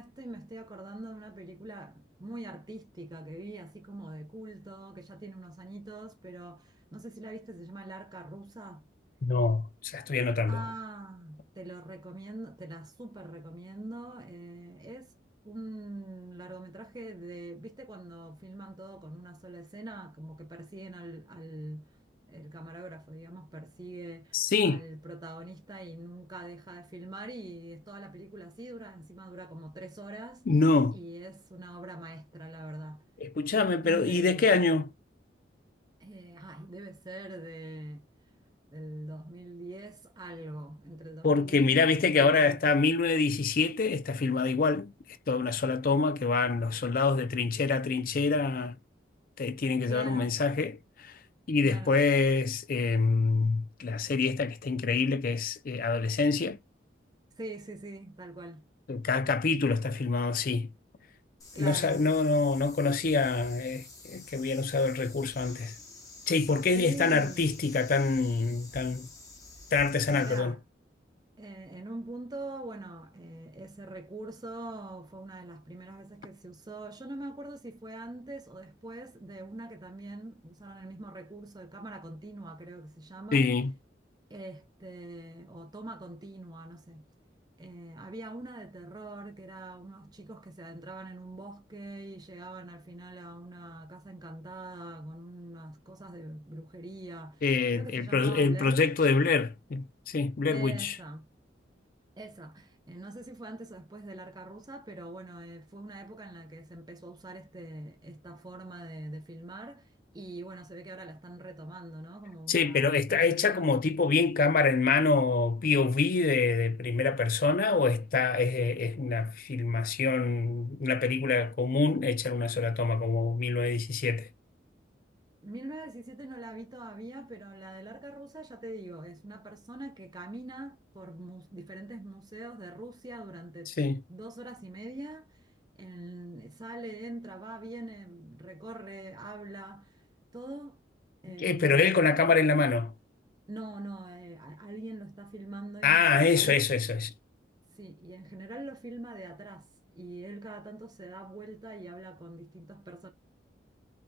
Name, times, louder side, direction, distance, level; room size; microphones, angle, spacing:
voice 1, 0.0-8.9 10.5-15.1 15.4-21.9 22.3-30.4 30.9-33.0 33.8-34.6 36.0-38.1 38.7-42.8 49.9-50.4 51.6-52.0 57.4-58.7 61.5-62.1 66.7-67.5 70.0-70.6 71.4-83.5 84.3-87.1 87.6-97.4 97.7-99.1 100.5-101.3 102.2-109.9 110.1-113.8 125.4-133.7 134.1-135.3 135.8-139.9 140.3-140.8 141.2-142.4 143.5-146.7 147.8-149.7 149.9-153.1, right 2 dB, 20° right, 0.7 m, -44 dB
voice 2, 9.2-10.6 24.3-24.8 30.5-31.0 33.2-34.9 41.2-44.9 45.3-48.8 49.4-51.2 51.5-56.6 58.9-60.7 61.6-65.7 66.3-69.1 69.7-70.6 83.3-83.7 97.4-101.0 112.5-124.3 133.8-134.0 141.3-142.9 145.8-147.1, left 4 dB, 50° left, 0.4 m, -26 dB
sound 1, 61.4-70.4, left 3 dB, 20° left, 0.9 m, -50 dB
5.5 x 2.7 x 2.2 m
head